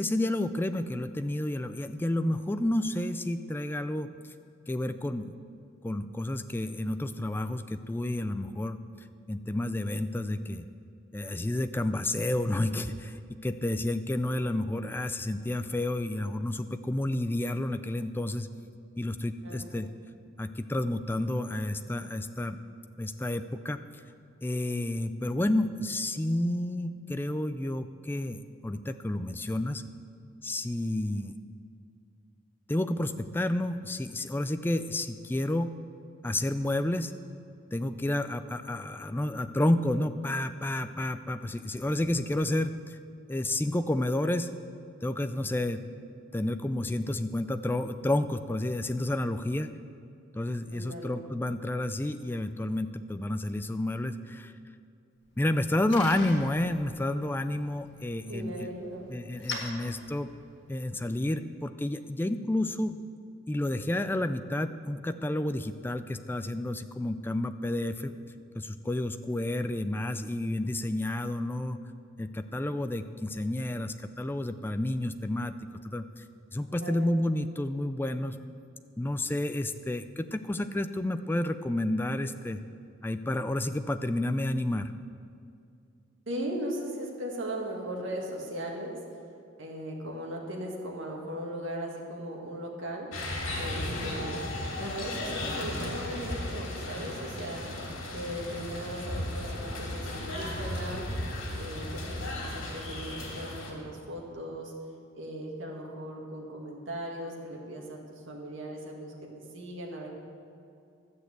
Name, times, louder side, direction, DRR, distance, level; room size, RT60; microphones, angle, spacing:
voice 1, 0.0-4.1 4.7-5.3 5.8-8.8 9.3-10.7 11.1-18.5 19.0-19.9 20.4-22.6 23.0-23.9 24.4-29.8 30.4-31.4 32.7-35.7 36.2-37.1 37.7-43.0 43.3-44.5 45.0-45.8 46.3-49.8 50.3-54.5 55.4-58.7 59.1-60.3 60.7-63.0 63.5-68.2 68.5-71.8 72.2-75.5 75.8-76.2 76.5-78.4 79.0-82.6 83.0-84.9, left 1 dB, 10° left, 10 dB, 0.3 m, -30 dB
voice 2, 50.7-51.2 58.3-59.1 76.7-77.1 86.3-89.0 89.6-93.1 93.5-94.4 94.8-97.6 98.1-101.1 101.6-104.7 105.1-108.0 108.3-109.1 109.5-110.1, equal, 70° right, -1 dB, 2.0 m, -38 dB
Bicycle, 55.3-61.0, left 3 dB, 60° left, 1.8 m, -43 dB
sound 1, 93.1-103.7, left 1 dB, 80° left, 2.6 m, -35 dB
12.5 x 6.6 x 7.9 m, 2.5 s
head